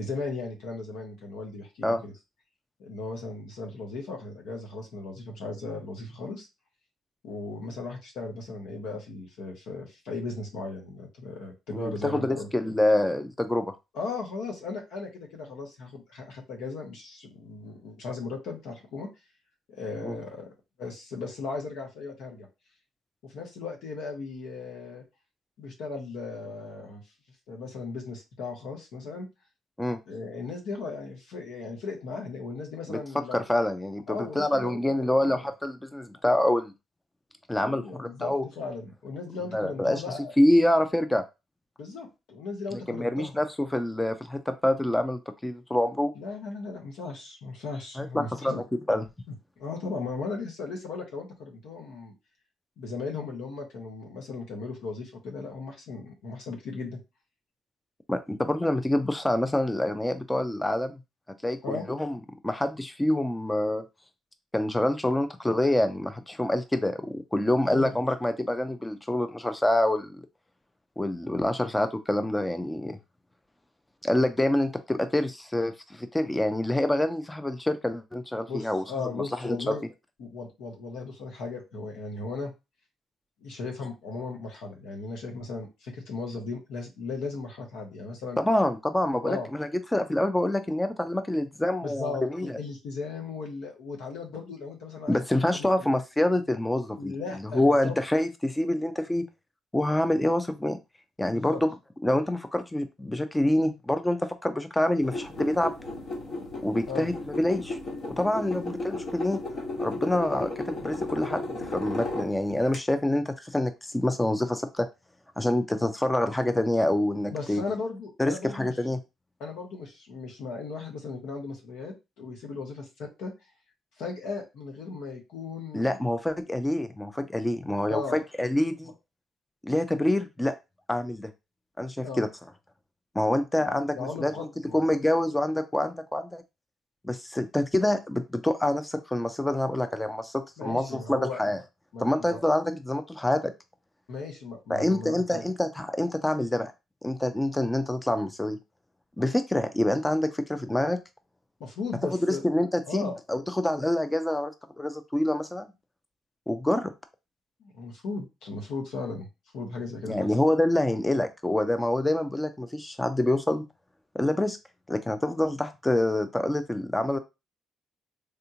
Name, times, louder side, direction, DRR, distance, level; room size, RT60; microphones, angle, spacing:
voice 1, 0.0-2.1 2.8-6.5 7.2-12.7 13.9-19.1 19.7-20.5 20.8-22.5 23.2-25.0 25.6-27.0 27.5-29.3 30.1-33.4 34.1-35.4 37.6-40.3 41.8-43.4 46.1-48.6 49.6-52.1 52.8-57.0 61.6-61.9 67.7-68.0 78.5-79.8 80.2-82.5 83.4-88.4 89.2-89.5 91.8-95.2 95.5-95.9 97.0-98.0 101.3-101.6 106.9-107.1 108.5-108.6 117.3-118.8 119.4-123.3 124.0-126.0 127.9-128.2 132.0-132.2 133.6-134.9 140.6-141.4 141.9-142.4 144.1-145.4 151.6-152.5 152.9-153.2 157.6-159.3 159.5-160.4, left 4 dB, 85° left, 1 dB, 1.1 m, -37 dB
voice 2, 11.7-13.7 20.0-20.2 29.8-30.0 32.9-33.0 33.3-36.7 37.5-38.4 39.5-40.0 40.4-41.2 42.7-46.1 48.0-49.0 58.1-60.9 61.4-62.2 62.4-63.8 64.5-70.2 71.0-73.0 74.0-78.8 79.2-79.7 88.4-92.6 95.1-97.1 97.5-99.2 99.7-100.8 101.2-101.7 102.0-105.7 106.6-107.8 108.2-109.4 109.8-114.9 115.4-117.6 118.2-119.0 125.7-128.9 129.6-130.5 130.9-131.3 131.8-132.3 133.2-134.3 134.7-136.4 137.0-141.6 142.0-143.5 144.7-146.7 147.0-148.6 149.2-151.0 152.2-155.7 156.5-156.9 160.1-163.6 164.1-164.6 164.9-167.2, left 1 dB, 10° left, 9 dB, 0.4 m, -26 dB
sound 1, 105.0-112.8, left 2 dB, 60° left, 1.4 m, -35 dB
3.5 x 2.4 x 2.8 m, 0.25 s
cardioid pair, 90°, 0 cm